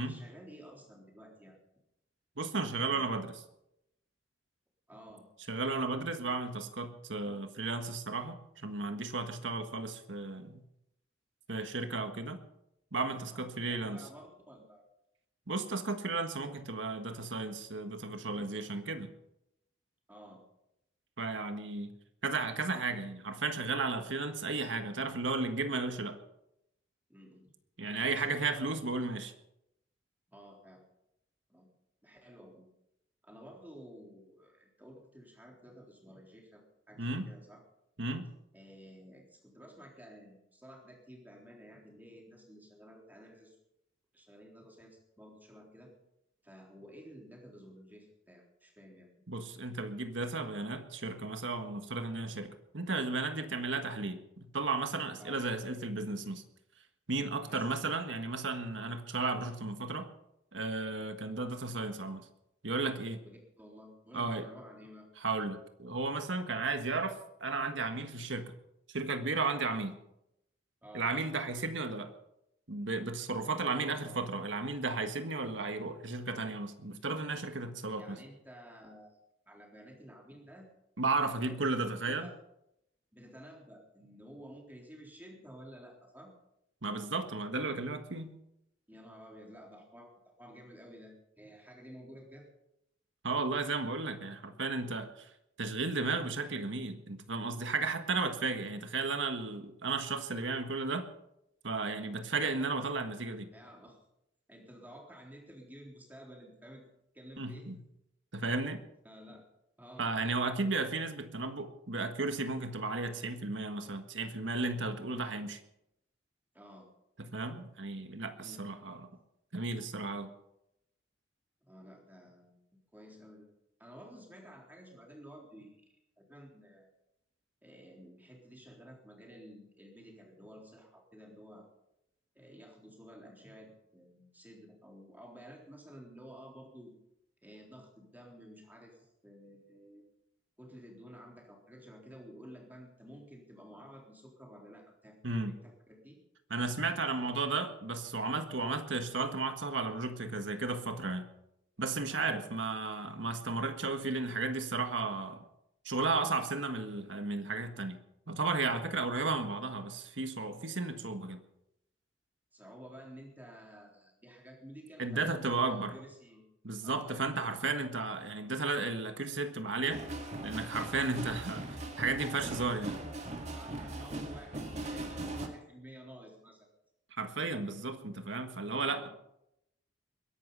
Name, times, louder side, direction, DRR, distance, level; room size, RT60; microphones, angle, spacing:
voice 1, 0.0-1.6 2.9-3.2 4.9-5.3 13.3-14.8 20.1-20.4 24.0-24.2 27.1-27.5 27.8-29.0 30.3-30.8 31.5-31.7 32.0-32.7 33.2-37.6 38.5-43.6 44.1-45.9 46.4-49.1 55.2-55.4 57.4-57.8 63.2-65.1 70.8-71.1 73.7-74.2 77.9-79.2 79.5-80.7 81.2-81.6 82.1-82.3 83.1-86.3 88.9-92.5 103.5-104.0 104.5-107.7 109.0-109.5 109.8-110.1 116.5-116.9 118.4-118.7 121.6-122.6 122.9-123.5 123.8-125.8 126.2-126.9 127.6-131.7 132.4-137.0 137.4-140.0 140.6-146.2 147.0-147.3 152.1-152.4 162.5-166.5 166.8-167.5 173.5-176.7 178.8-179.1, equal, 10° right, 0 dB, 3.7 m, -53 dB
voice 2, 2.4-3.4 5.5-10.6 11.5-12.4 12.9-14.0 15.5-19.1 21.2-21.9 22.2-26.2 27.8-29.3 37.0-37.3 38.0-38.3 49.3-56.4 57.1-60.1 60.5-62.3 62.6-63.2 64.1-64.5 65.2-68.5 68.9-70.0 70.9-72.1 72.7-78.2 81.0-82.3 86.8-88.4 93.2-95.3 95.6-101.1 101.6-103.5 107.4-107.8 108.3-108.8 110.0-115.6 117.2-119.1 119.5-120.3 145.2-145.5 146.5-151.3 151.8-155.4 155.8-158.0 158.3-161.4 165.0-166.0 166.6-170.1 170.4-173.0 177.2-179.1, right 3 dB, 80° right, 8 dB, 1.6 m, -34 dB
sound 1, 169.9-175.5, right 1 dB, 35° right, 1.9 m, -40 dB
21.5 x 11.5 x 5.5 m, 0.82 s
head